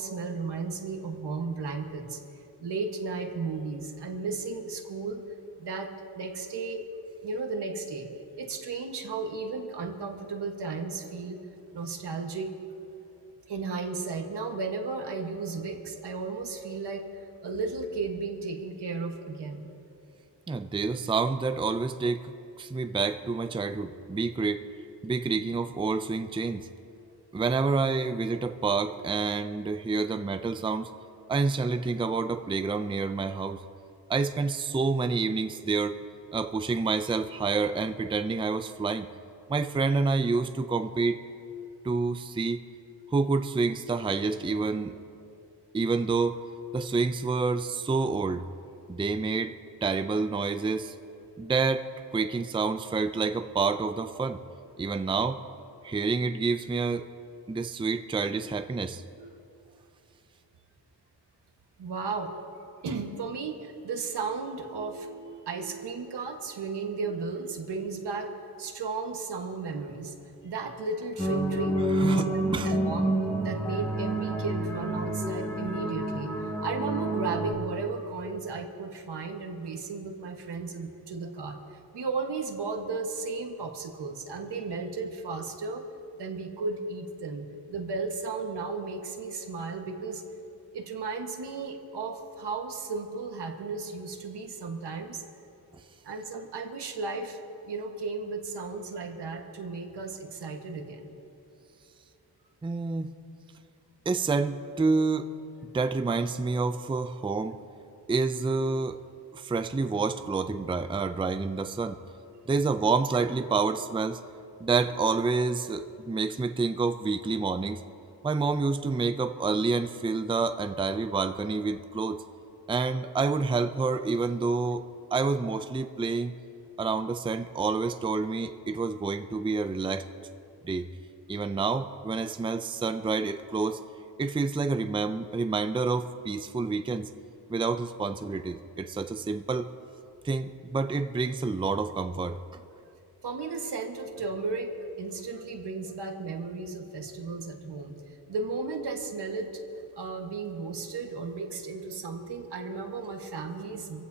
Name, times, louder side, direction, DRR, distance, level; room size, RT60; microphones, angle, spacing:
voice 1, 0.0-2.2 2.6-5.2 5.6-6.9 7.2-8.1 8.4-11.4 11.7-12.5 13.5-17.1 17.4-19.7 36.3-36.6 59.2-59.3 61.8-62.3 62.8-70.1 70.4-73.2 73.4-85.8 86.2-90.2 90.7-95.2 96.0-97.4 97.6-101.1 143.2-147.9 148.3-149.6 150.0-154.0, right 4 dB, 90° right, 3 dB, 1.6 m, -34 dB
voice 2, 20.5-24.6 25.0-26.7 27.3-30.9 31.3-33.6 34.1-36.0 36.3-39.1 39.5-41.2 41.8-42.6 43.1-44.9 45.7-46.4 46.7-48.4 48.9-49.5 49.8-50.9 51.4-54.4 54.8-55.4 55.8-57.0 57.5-59.0 72.0-72.7 102.6-103.1 104.1-105.3 105.7-107.6 108.1-109.0 109.3-112.0 112.5-114.2 114.6-117.8 118.2-122.2 122.7-124.8 125.1-126.3 126.8-130.0 130.6-130.9 131.3-133.8 134.2-137.1 137.5-139.7 140.2-142.6, right 4 dB, 15° right, 8 dB, 0.4 m, -28 dB
sound 1, 71.2-77.5, right 1 dB, 10° left, 2.4 m, -28 dB
26.5 x 15.5 x 2.8 m, 2.7 s
wide cardioid pair, 150°, 40 cm